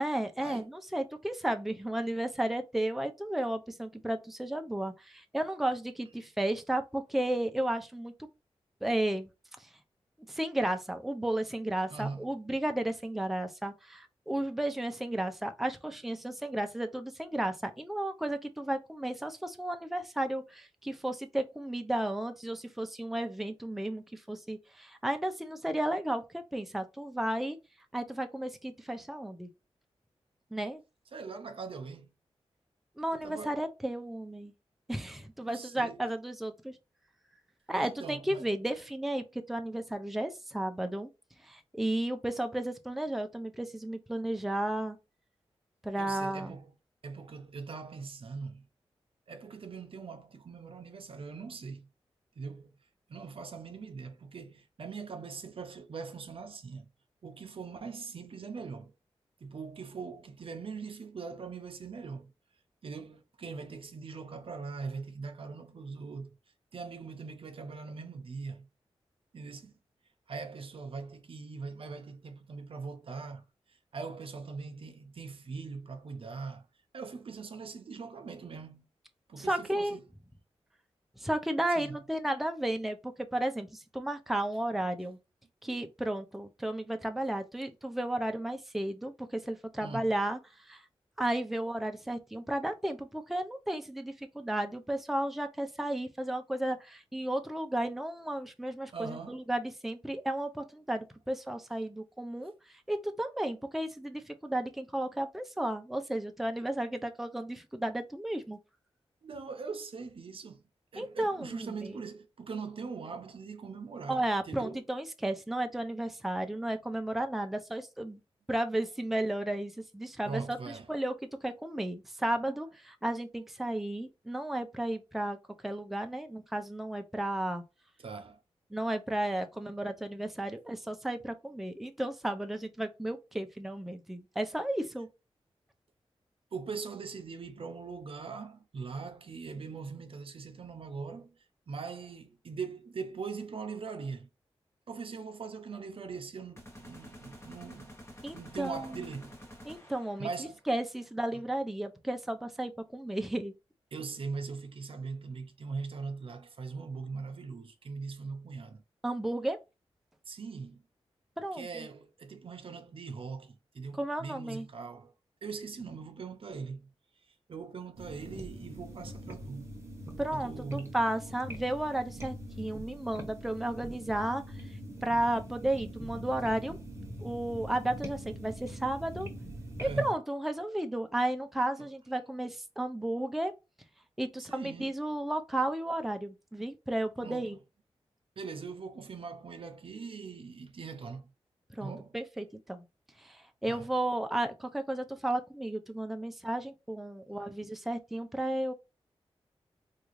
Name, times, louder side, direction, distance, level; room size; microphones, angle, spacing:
voice 1, 0.0-8.1 8.8-9.3 10.3-27.6 27.9-29.5 30.5-30.8 33.0-34.5 34.9-36.7 37.7-41.1 41.4-45.0 45.8-46.5 79.4-80.0 81.2-85.2 85.6-90.4 90.7-90.8 91.2-102.5 102.9-108.6 111.0-112.0 114.1-118.2 118.5-120.6 120.9-121.1 121.4-125.4 125.6-127.6 128.7-135.1 148.2-149.1 149.7-153.5 159.0-159.6 161.4-161.9 164.0-164.7 170.2-174.4 175.0-176.8 177.2-179.3 179.8-183.5 184.2-187.6 191.7-192.8 193.2-198.7, right 1 dB, ahead, 0.5 m, -33 dB
voice 2, 11.9-12.3 31.1-32.1 33.1-33.6 35.4-36.0 37.8-38.4 46.0-46.7 47.0-48.7 49.3-51.9 52.4-52.7 53.1-56.9 57.2-58.9 59.4-62.3 62.8-66.4 66.7-68.7 69.3-69.8 70.3-73.4 73.9-76.7 76.9-78.9 79.3-80.0 81.8-82.0 89.8-90.1 98.9-99.4 109.2-110.7 110.9-114.8 120.2-120.9 128.0-128.4 136.5-141.3 141.7-144.3 144.9-147.9 148.3-149.4 150.2-150.6 151.3-151.4 153.9-158.8 160.3-160.8 161.5-165.1 165.4-166.9 167.5-169.7 170.3-171.0 179.8-180.1 181.8-181.9 184.5-184.9 187.2-187.6 188.4-191.3 191.8-192.2 193.7-193.9 197.3-197.4, right 5 dB, 60° right, 0.6 m, -41 dB
sound 1, 146.6-150.5, equal, 25° left, 0.9 m, -50 dB
sound 2, 168.0-180.2, right 1 dB, 25° right, 1.0 m, -43 dB
3.6 x 2.4 x 3.0 m
wide cardioid pair, 95°, 11 cm